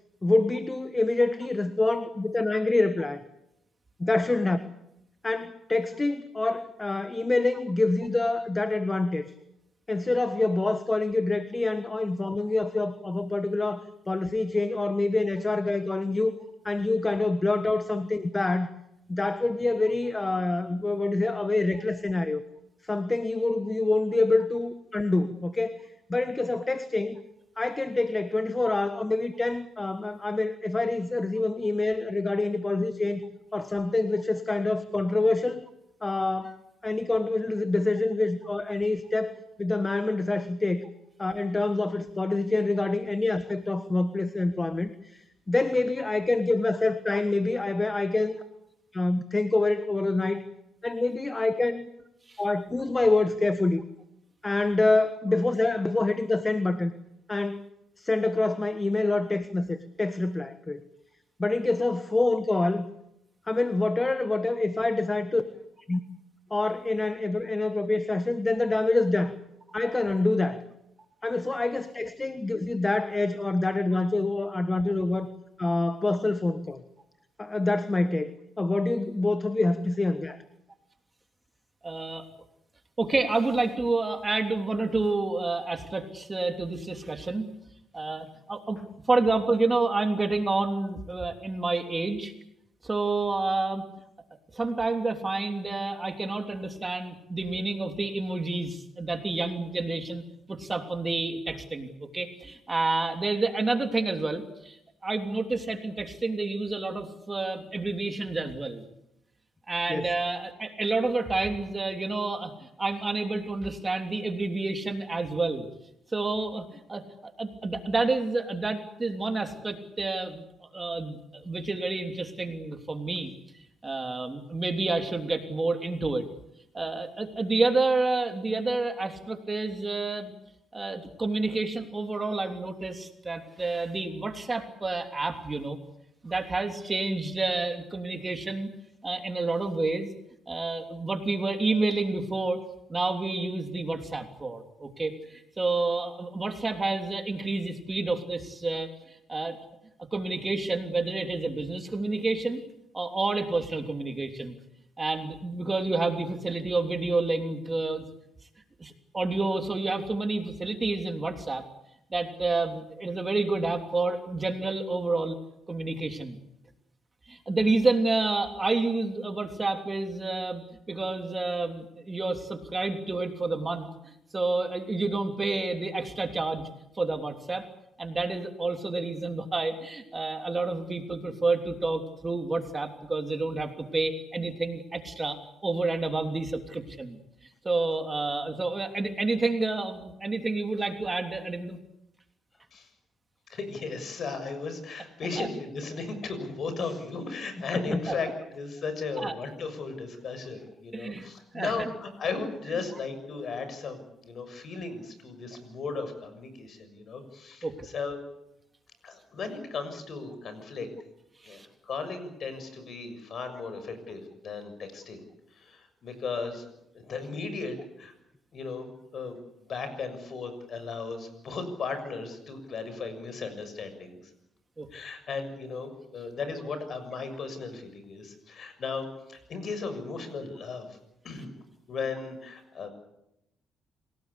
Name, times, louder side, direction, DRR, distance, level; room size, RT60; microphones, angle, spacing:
voice 1, 0.2-3.2 4.0-4.6 5.2-9.3 9.9-16.3 16.6-18.7 19.1-22.4 22.8-25.8 26.1-27.2 27.6-33.2 33.5-35.6 36.0-36.6 36.8-40.8 41.2-48.4 48.9-50.4 50.8-51.9 52.4-53.8 54.4-56.9 57.3-57.6 58.0-60.8 61.4-62.9 63.5-65.4 65.9-66.0 66.5-69.3 69.7-70.6 71.2-75.3 75.6-76.8 77.4-78.3 78.6-80.4 109.9-110.1 197.7-198.0, left 2 dB, 20° left, 10 dB, 1.4 m, -26 dB
voice 2, 81.8-82.3 83.0-87.5 87.9-88.8 89.1-92.3 92.8-93.8 94.5-100.2 100.5-104.8 105.0-108.8 109.7-115.7 116.1-117.0 117.4-123.3 123.8-126.2 126.7-130.3 130.7-135.8 136.2-138.7 139.0-140.1 140.5-142.6 142.9-149.6 150.1-152.6 152.9-154.6 155.0-158.0 158.8-161.6 162.1-165.4 165.7-166.4 167.3-170.6 170.9-176.7 176.9-177.7 178.0-187.2 187.6-191.8 195.4-195.5 197.9-198.1 199.2-199.3 200.9-201.3 201.5-201.9 207.6-207.9 211.4-211.7 224.8-224.9, right 3 dB, 25° right, 5 dB, 3.2 m, -29 dB
voice 3, 193.5-208.2 209.0-210.9 211.4-215.3 215.5-216.6 216.9-218.1 218.5-219.4 219.7-224.2 224.9-231.0 231.2-231.5 231.9-232.9, left 4 dB, 55° left, 9 dB, 6.8 m, -36 dB
27.5 x 18.0 x 8.4 m, 0.84 s
cardioid pair, 90°, 0 cm